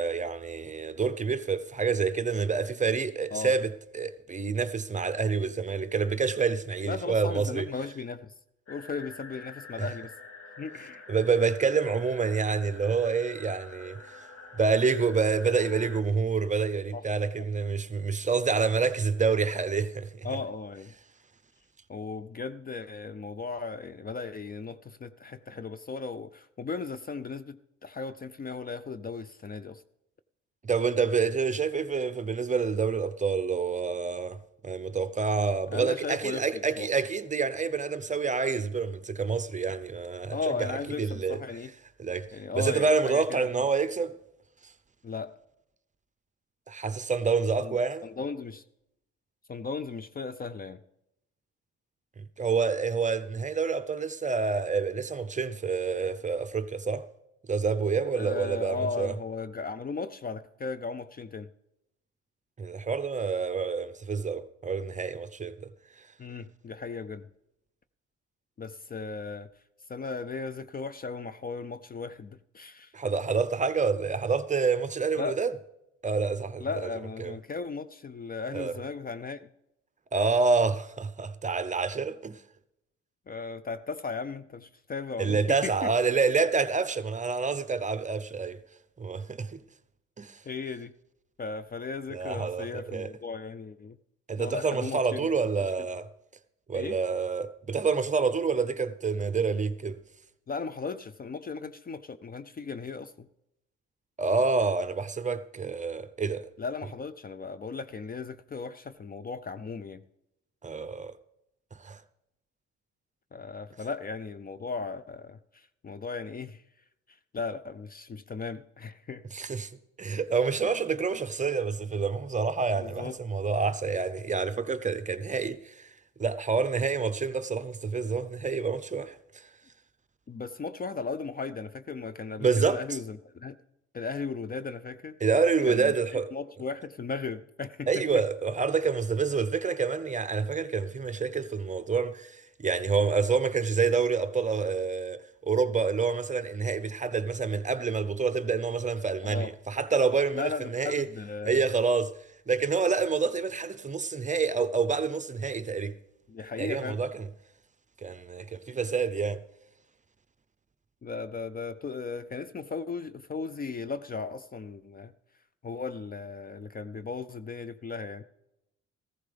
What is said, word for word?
يعني دور كبير في في حاجه زي كده، ان بقى في فريق اه ثابت بينافس مع الاهلي والزمالك. كان قبل كده شويه الاسماعيلي لا خلاص، شويه صاحب الزمالك المصري. ما بقاش بينافس، هو الفريق بيسبب بينافس مع الاهلي بس. ب- ب- بتكلم عموما يعني اللي هو ايه يعني، بقى ليه جو بقى بدأ يبقى ليه جمهور، بدأ يبقى ليه بتاع، حصل حصل. لكن مش مش قصدي على مراكز الدوري حاليا اه يعني. اه يعني. وبجد الموضوع بدأ ينط في نت حتة حلوة، بس هو لو وبيراميدز أساسا بنسبة حاجة و90% هو اللي هياخد الدوري السنة دي أصلا. طب انت ب- شايف ايه في في- بالنسبه لدوري الابطال؟ هو متوقع بغض أنا اكيد شايفه اكيد يفرق اكيد بصراحة. اكيد يعني اي بني ادم سوي عايز بيراميدز كمصري يعني، ما اه أنا هتشجع عايزه اكيد يكسب ال... بصراحة يعني إيه. ال... يعني بس اه انت يعني فعلا حاجة متوقع ان هو كده. يكسب؟ لا. حاسس سان داونز اقوى يعني؟ صن داونز مش صن داونز مش فرقة سهلة يعني. هو هو نهائي دوري الابطال لسه لسه ماتشين في في افريقيا صح؟ ده ذهاب واياب ولا ولا اه بقى ماتش اه واحد؟ هو جا- عملوه ماتش بعد كده رجعوه ماتشين تاني. الحوار ده مستفز قوي، حوار النهائي ماتشين ده. امم دي حقيقة بجد. بس آه، بس انا ليا ذكرى وحشة قوي مع حوار الماتش الواحد ده. حض- حضرت حاجه ولا إيه؟ حضرت ماتش الاهلي لا والوداد؟ اه لا صح، انت لا انا زملكاوي. زملكاوي، ماتش الاهلي اه والزمالك بتاع النهائي. اه بتاع العاشر. آه، بتاع التاسعة يا عم، انت مش متابع ولا اللي تسعة اه ايه؟ اللي اللي هي بتاعت قفشه، ما انا انا أنا قصدي بتاعت عب- قفشه ايوه. هي دي. ف- فليا لا ذكرى سيئة في حضرتك. الموضوع يعني. انت هو بتحضر دخلوه ماتشات على طول ماتشين ولا ايه. ولا بتحضر ماتشات على طول ولا دي كانت نادرة ليك كده؟ لا انا ما حضرتش أصلاً الماتش ده، ما كانش فيه ماتش، ما كانش فيه جماهير اصلا. اه انا بحسبك آه، ايه ده؟ لا لا ما حضرتش، انا بقى بقول لك ان ليا ذكرى وحشة في الموضوع كعموم يعني. آه. ف- فلا يعني الموضوع آه، الموضوع يعني ايه. لا لا مش مش تمام. هو مش مش تجربة شخصية، بس في العموم بصراحة يعني بحس بالظبط. الموضوع أحسن يعني يعني فاكر كان كان نهائي. لا حوار نهائي ماتشين ده بصراحة مستفز، هو نهائي يبقى ماتش واحد. بس ماتش واحد على ارض محايده، انا فاكر ما كان قبل كده الاهلي بالظبط. والزمالك، الاهلي والوداد انا فاكر الأهلي كان والوداد الح... نهائي ماتش واحد في المغرب. ايوه الحوار ده كان مستفز، والفكره كمان يعني انا فاكر كان في مشاكل في الموضوع. يعني هو اصل هو ما كانش زي دوري ابطال آه، اوروبا اللي هو مثلا النهائي بيتحدد مثلا من قبل ما البطوله تبدا، ان هو مثلا في المانيا، اه فحتى لو بايرن لا ميونخ لا في النهائي متحدد هي آه، خلاص. لكن هو لا، الموضوع تقريبا اتحدد في النص نهائي او او بعد النص نهائي تقريبا. دي حقيقه تقريبا الموضوع فعلا. كان كان كان في فساد يعني. ده ده ده تو- آه، كان اسمه فوزي فوزي لقجع اصلا، آه، هو ال- اللي كان بيبوظ الدنيا دي كلها يعني.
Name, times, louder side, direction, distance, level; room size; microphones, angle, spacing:
voice 1, 0.0-7.7 9.8-9.9 11.1-14.2 14.6-20.1 30.6-34.4 34.6-41.4 42.0-42.3 42.6-44.1 46.7-48.1 52.2-57.0 57.5-59.1 62.6-65.5 72.9-75.5 76.0-76.9 77.2-77.3 78.5-78.7 80.1-82.4 85.2-88.6 89.0-89.6 90.2-90.4 92.1-93.1 94.3-96.1 96.7-100.0 104.2-106.4 110.6-111.1 111.8-112.0 119.3-119.7 120.0-125.9 126.2-129.5 132.4-132.8 135.2-136.3 137.9-151.1 151.4-152.1 152.5-155.9 156.6-157.3 158.0-159.4, right 5 dB, 25° right, 0.7 m, -28 dB
voice 2, 6.9-8.3 8.7-10.1 10.6-11.1 16.9-17.0 20.2-20.9 21.9-29.8 35.7-36.9 40.3-41.7 42.3-43.5 45.0-45.3 47.6-47.8 48.0-48.6 49.5-50.8 58.1-61.5 66.2-67.3 68.6-69.5 69.9-72.9 75.2-75.4 76.6-79.5 83.3-85.9 90.5-90.9 91.4-94.0 94.4-95.3 96.7-97.0 100.5-103.3 106.6-110.0 113.3-116.6 117.3-119.3 122.8-123.2 130.3-133.6 133.9-135.2 135.7-138.2 149.2-149.5 150.3-151.6 156.3-157.0 161.0-165.1 165.6-168.2, left 4 dB, 30° left, 0.5 m, -36 dB
sound 1, 8.7-16.0, left 3 dB, 55° left, 1.8 m, -47 dB
15.0 x 14.5 x 3.4 m
cardioid pair, 90°, 30 cm